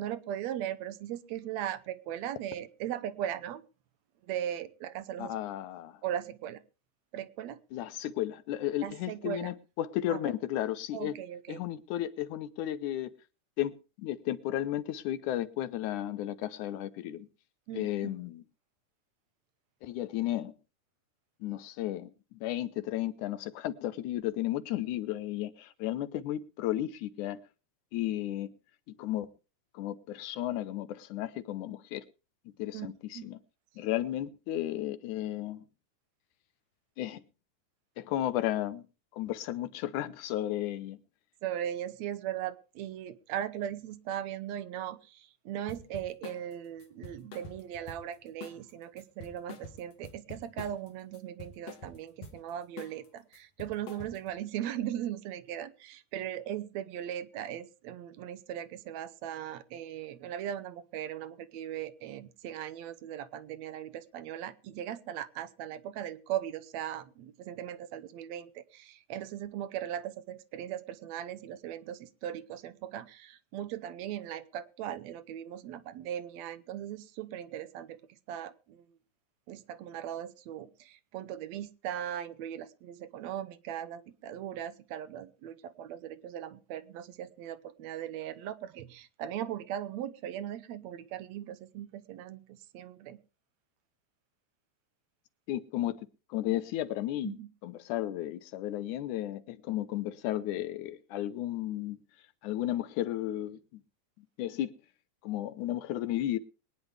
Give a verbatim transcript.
no lo he podido leer, pero si dices que es la precuela de, es la precuela, ¿no? De La Casa de los Espíritus, o la secuela. ¿Precuela? La secuela. La, el, la es secuela. El que viene posteriormente, ah, claro. Sí, okay, es, okay. es una historia, es una historia que tem, temporalmente se ubica después de la, de la Casa de los Espíritus. Uh-huh. eh, ella tiene, no sé, veinte, treinta, no sé cuántos libros, tiene muchos libros ella. Realmente es muy prolífica y, y como, como persona, como personaje, como mujer, interesantísima. Uh-huh. Realmente... Eh, Es, es como para conversar mucho rato sobre ella. Sobre ella, sí, es verdad. Y ahora que lo dices, estaba viendo y no, no es eh, el de Emilia la obra que leí, sino que es el libro más reciente. Es que ha sacado uno en dos mil veintidós también que se llamaba Violeta. Yo con los nombres soy malísima, entonces no se me quedan. Pero es de Violeta, es um, una historia que se basa eh, en la vida de una mujer, una mujer que vive eh, cien años desde la pandemia de la gripe española y llega hasta la, hasta la época del COVID, o sea, recientemente hasta el dos mil veinte. Entonces es como que relata esas experiencias personales y los eventos históricos. Se enfoca mucho también en la época actual, en lo que vimos en la pandemia. Entonces es súper interesante porque está, está como narrado desde su punto de vista, incluye las crisis económicas, las dictaduras y claro, la lucha por los derechos de la mujer. No sé si has tenido oportunidad de leerlo porque también ha publicado mucho, ella no deja de publicar libros, es impresionante siempre. Sí, como te, como te decía, para mí conversar de Isabel Allende es como conversar de algún, alguna mujer, es decir, como una mujer de mi vida,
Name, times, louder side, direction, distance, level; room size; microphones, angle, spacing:
voice 1, 0.0-3.6 4.2-5.3 6.0-6.6 7.1-7.6 8.8-9.5 10.1-10.3 10.9-11.6 17.7-18.1 32.7-32.9 33.1-33.3 41.4-79.0 79.5-93.2 97.2-97.5, right 11 dB, 70° right, 1.9 m, -38 dB
voice 2, 5.2-6.0 7.7-11.2 11.5-13.2 13.6-17.3 17.7-18.4 19.8-20.5 21.4-27.4 27.9-28.5 29.0-29.3 29.7-32.0 32.5-33.4 33.8-35.6 37.0-37.2 38.0-38.8 39.1-41.0 95.5-97.4 97.6-102.0 102.4-103.8 104.2-104.7 105.2-106.4, left 13 dB, 85° left, 2.3 m, -34 dB
sound 1, 45.7-46.4 46.8-48.1 48.4-48.7 49.0-50.9 51.1-52.4 52.8-53.0 53.3-54.4, left 3 dB, 60° left, 2.3 m, -46 dB
22.5 x 9.8 x 3.3 m
omnidirectional pair, 3.5 m